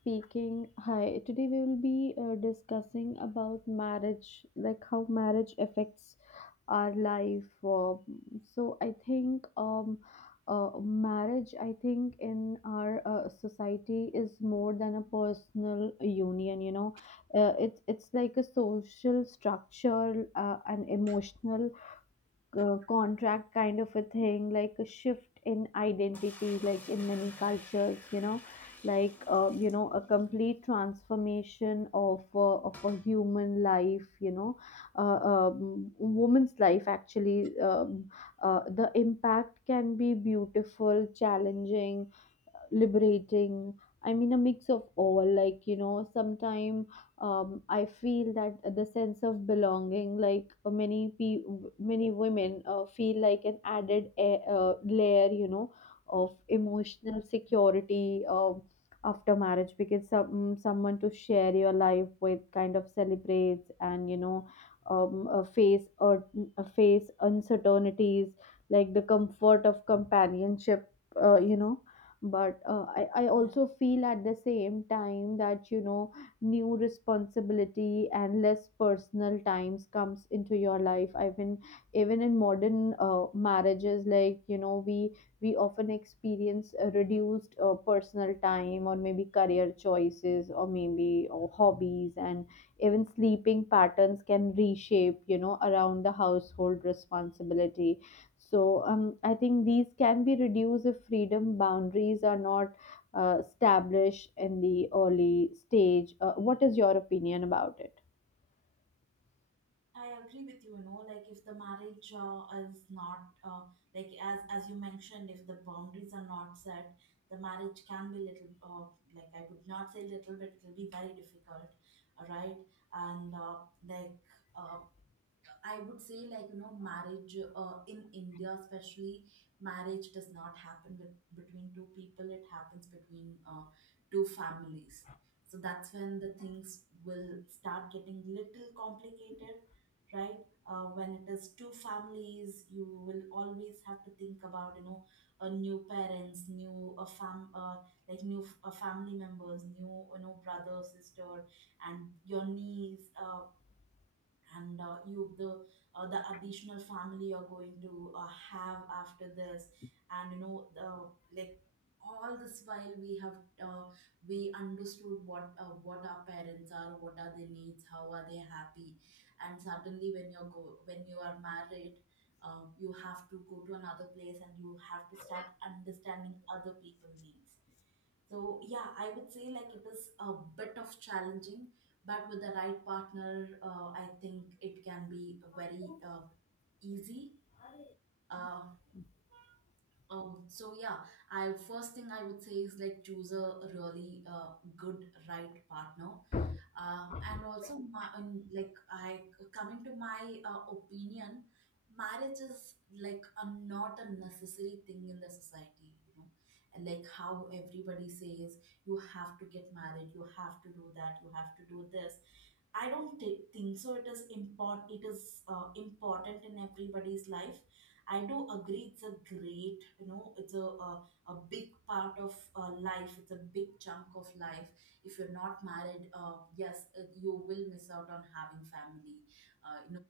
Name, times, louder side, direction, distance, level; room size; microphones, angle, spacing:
voice 1, 0.0-5.9 6.3-22.0 22.5-25.2 25.5-42.1 42.5-43.7 44.0-55.7 56.1-58.6 59.0-68.3 68.7-70.8 71.2-71.8 72.2-85.1 85.4-92.4 92.8-98.2 98.5-107.9 175.3-175.4 187.7-187.8 196.3-196.6, left 4 dB, 30° left, 0.4 m, -30 dB
sound 1, 26.1-30.3 30.7-30.8 31.0-31.1 32.7-33.1, left 2 dB, 10° left, 0.8 m, -51 dB
voice 2, 109.9-116.9 117.3-124.9 125.4-135.0 135.5-139.7 140.1-153.5 154.5-161.6 162.0-172.0 172.4-177.4 178.3-181.7 182.0-186.3 186.8-187.4 188.3-188.8 189.3-189.6 190.1-201.5 201.9-230.0, right 5 dB, 55° right, 0.7 m, -43 dB
9.6 x 4.1 x 4.3 m
head